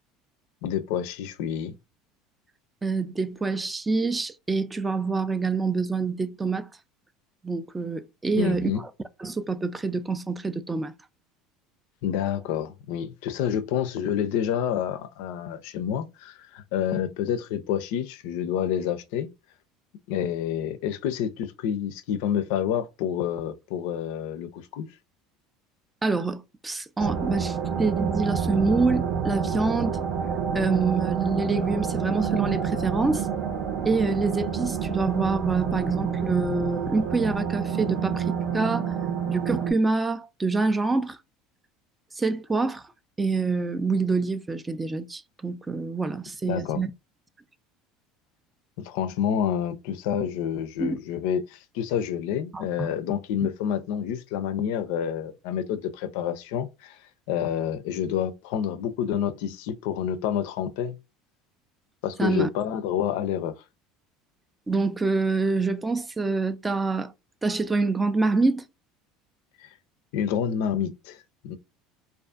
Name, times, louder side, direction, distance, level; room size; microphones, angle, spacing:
voice 1, 0.6-1.7 8.4-8.8 12.0-19.3 20.1-24.9 46.5-46.8 48.8-57.0 57.3-61.0 62.0-63.6 69.6-69.7 70.1-71.6, left 9 dB, 75° left, 0.4 m, -28 dB
voice 2, 2.8-6.7 7.4-8.7 9.2-10.9 26.0-30.0 30.5-33.3 33.8-38.9 39.3-41.2 42.2-42.9 43.2-46.9 50.8-51.0 52.5-52.9 62.2-62.5 64.7-67.1 67.4-68.7, right 3 dB, 20° right, 0.3 m, -26 dB
sound 1, 27.0-39.7, right 7 dB, 65° right, 0.9 m, -28 dB
2.4 x 2.4 x 2.4 m
hypercardioid pair, 85°, 0 cm